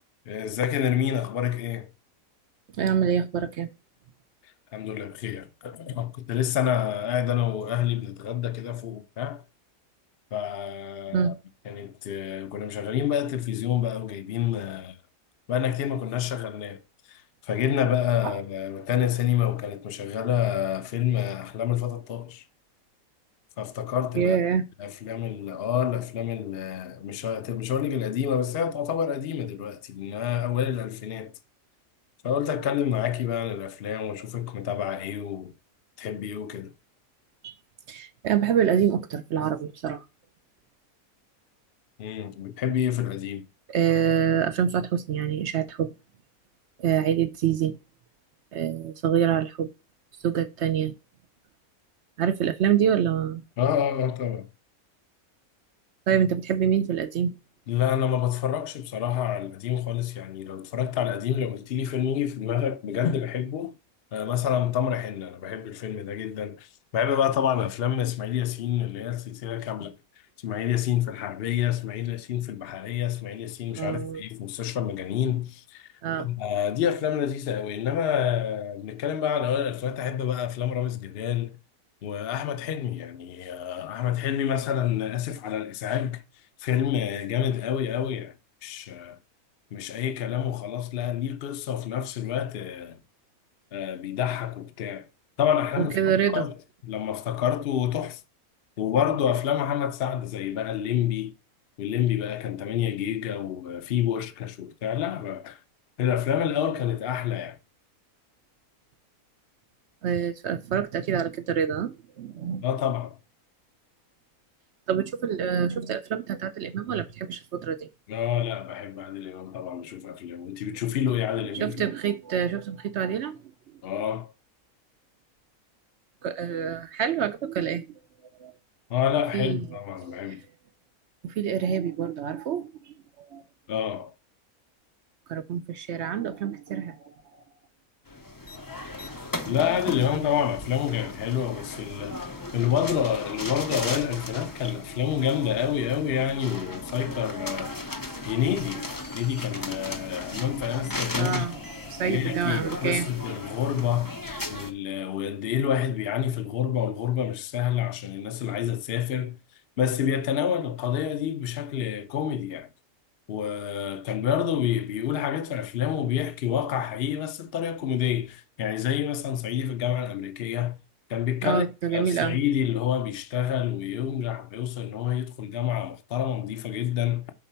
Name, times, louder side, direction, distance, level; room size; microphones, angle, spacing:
voice 1, 0.3-1.9 4.7-9.4 10.3-11.3 11.7-15.0 15.5-16.8 17.1-22.4 23.6-24.4 24.8-31.3 32.2-35.5 36.0-36.7 42.0-43.5 53.6-54.5 57.7-63.8 64.1-70.0 70.4-75.9 76.2-81.6 82.0-86.2 86.6-89.2 89.7-93.0 93.7-95.1 95.4-96.5 96.8-98.2 98.8-101.3 101.8-105.6 106.0-107.6 112.6-113.2 118.1-121.9 123.8-124.3 128.9-130.4 133.7-134.1 139.5-142.2 142.5-147.7 148.2-151.5 152.0-154.2 154.5-159.4 159.8-162.7 163.3-170.8 171.1-177.3, left 9 dB, 55° left, 0.7 m, -28 dB
voice 2, 2.8-3.7 11.1-11.3 18.2-18.3 24.2-24.6 37.4-37.5 37.9-40.0 43.7-45.9 46.8-47.8 48.5-49.7 50.2-50.9 52.2-53.4 56.1-57.3 73.8-74.2 76.0-76.3 95.8-96.4 110.0-112.6 114.9-117.9 121.5-123.4 126.2-127.9 128.4-128.5 129.3-129.6 130.1-130.2 131.2-132.7 133.3-133.4 135.3-137.0 151.2-151.6 151.9-153.1 171.4-172.4, right 8 dB, 65° right, 0.7 m, -26 dB
sound 1, 138.1-154.7, left 2 dB, 25° left, 0.4 m, -36 dB
5.9 x 4.1 x 5.5 m
omnidirectional pair, 1.5 m